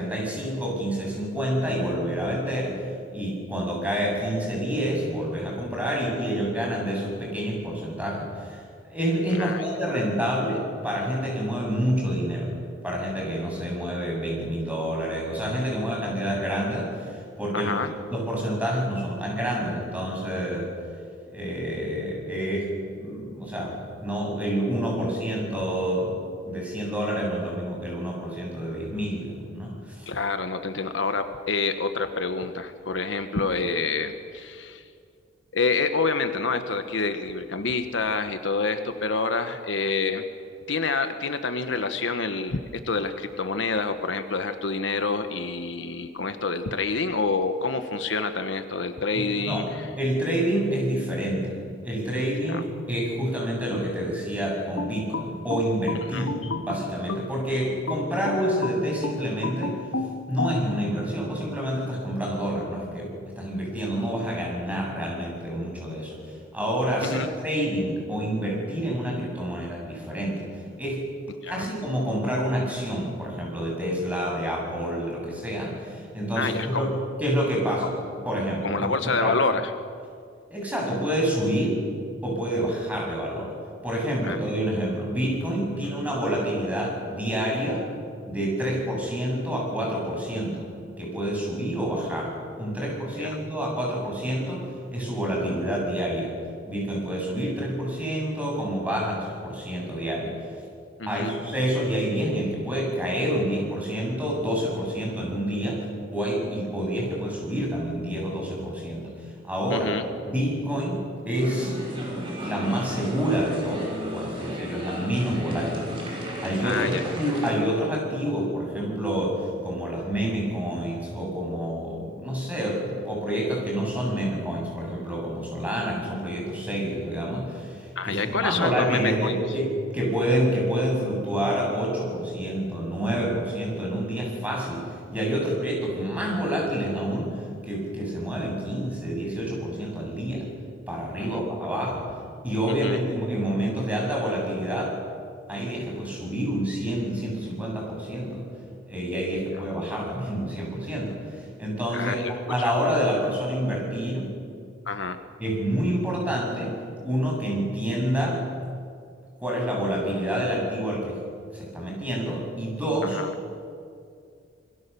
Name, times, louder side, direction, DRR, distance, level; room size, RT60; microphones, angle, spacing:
voice 1, 0.0-2.8 3.1-8.6 8.9-12.5 12.8-17.8 18.1-20.7 21.3-26.2 26.5-30.1 49.2-49.7 50.0-59.8 60.3-66.2 66.5-70.5 70.8-71.0 71.5-76.9 77.2-77.9 78.2-79.4 80.5-81.8 82.2-83.6 83.8-87.8 88.3-90.6 91.0-94.7 94.9-96.3 96.7-100.4 101.1-109.1 109.5-109.9 110.3-111.7 112.4-137.4 137.7-140.4 140.9-142.0 142.4-144.9 145.5-148.4 148.9-154.3 155.4-156.7 157.0-158.4 159.4-161.2 161.5-163.2, equal, 10° right, -2 dB, 8.0 m, -28 dB
voice 2, 17.5-17.9 30.1-34.8 35.5-40.2 40.7-49.9 52.4-52.6 56.1-56.3 67.0-67.3 71.4-71.7 76.4-76.9 78.6-79.7 84.2-84.4 93.2-93.4 101.0-101.3 109.7-110.0 116.6-117.0 128.0-129.4 141.2-141.4 142.8-143.0 151.9-152.3 154.9-155.2 163.1-163.3, left 4 dB, 70° left, 9 dB, 1.3 m, -27 dB
sound 1, 54.8-57.4 57.9-60.6, left 3 dB, 90° left, 1.9 m, -31 dB
sound 2, 111.3-117.5, equal, 30° right, 6.1 m, -34 dB
27.5 x 22.5 x 7.0 m, 2.2 s
head